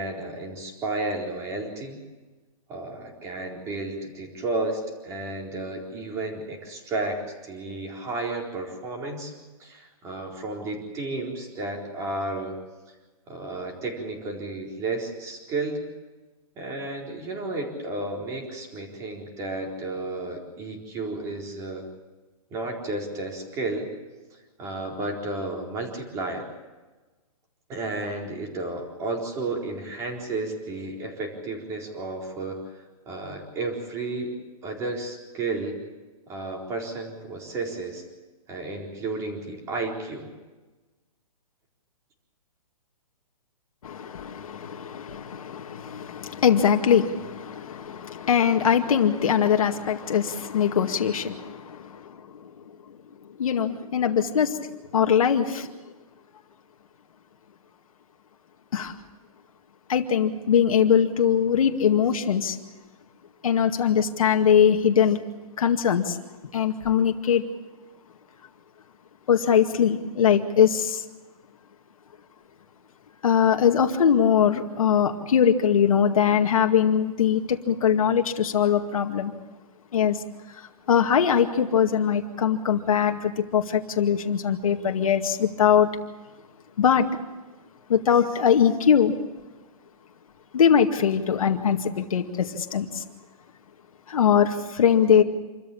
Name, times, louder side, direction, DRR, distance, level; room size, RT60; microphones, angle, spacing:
voice 1, 0.0-2.0 2.7-12.6 13.3-15.8 16.6-21.8 22.5-23.9 24.6-26.5 27.7-34.4 34.6-35.8 36.3-38.0 38.5-40.3, right 2 dB, 15° right, 1 dB, 4.2 m, -32 dB
voice 2, 43.8-52.1 52.4-52.5 53.4-55.7 58.7-59.0 59.9-62.6 63.4-65.2 65.6-66.2 66.5-67.4 69.3-71.0 73.2-79.3 79.9-80.2 80.5-85.9 86.8-87.1 87.9-89.1 90.5-93.0 94.1-95.2, left 8 dB, 65° left, 4 dB, 2.1 m, -21 dB
27.0 x 14.0 x 8.7 m, 1.2 s
hypercardioid pair, 160°, 19 cm